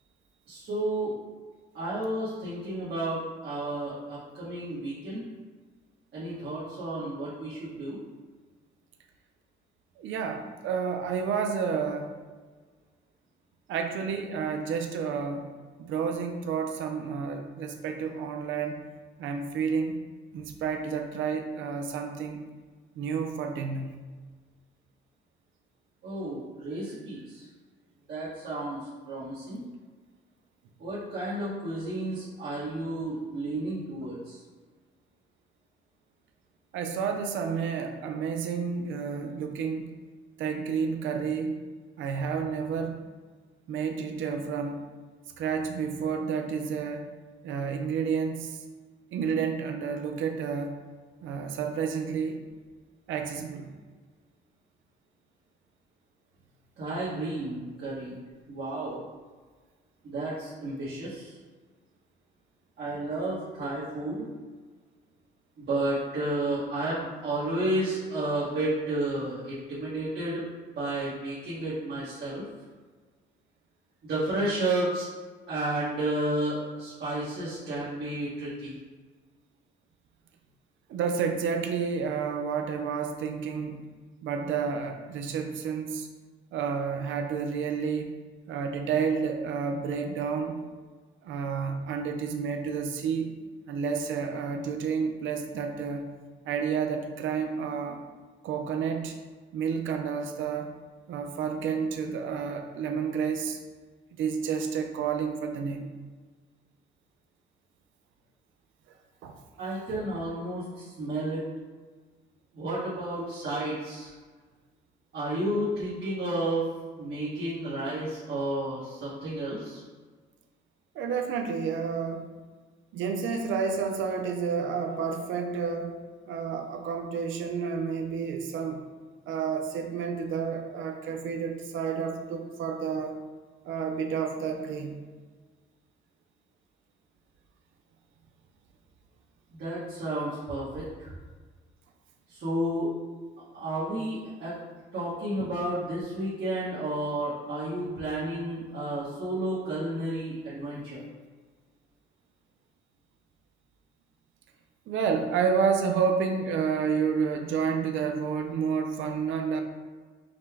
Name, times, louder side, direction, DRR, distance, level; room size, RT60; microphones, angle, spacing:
voice 1, 0.5-1.1 1.7-5.2 6.1-8.0 26.0-27.4 28.1-28.8 29.1-29.6 30.8-34.4 56.8-58.2 58.5-59.0 60.0-61.3 62.8-64.2 65.6-70.5 70.7-72.4 74.0-75.1 75.5-78.7 109.6-111.4 112.5-114.1 115.1-116.7 117.0-119.8 139.6-141.1 142.3-142.9 143.5-144.5 144.9-151.0, right 1 dB, 55° right, -10 dB, 1.2 m, -32 dB
voice 2, 10.0-12.1 13.7-15.5 15.8-18.8 19.2-20.0 20.3-22.4 23.0-23.9 36.7-39.9 40.4-41.5 42.0-42.9 43.7-44.8 45.4-47.1 47.4-48.6 49.1-50.7 51.2-52.4 53.1-53.7 80.9-83.8 84.2-86.1 86.5-88.1 88.5-90.6 91.2-93.3 93.7-96.1 96.5-98.0 98.4-99.1 99.5-100.7 101.1-103.6 104.2-105.9 109.2-109.3 121.0-122.3 122.9-126.0 126.3-128.8 129.3-133.2 133.6-135.0 154.9-159.6, right 6 dB, 75° right, 5 dB, 0.5 m, -30 dB
5.2 x 2.2 x 3.3 m, 1.4 s
cardioid pair, 90°, 20 cm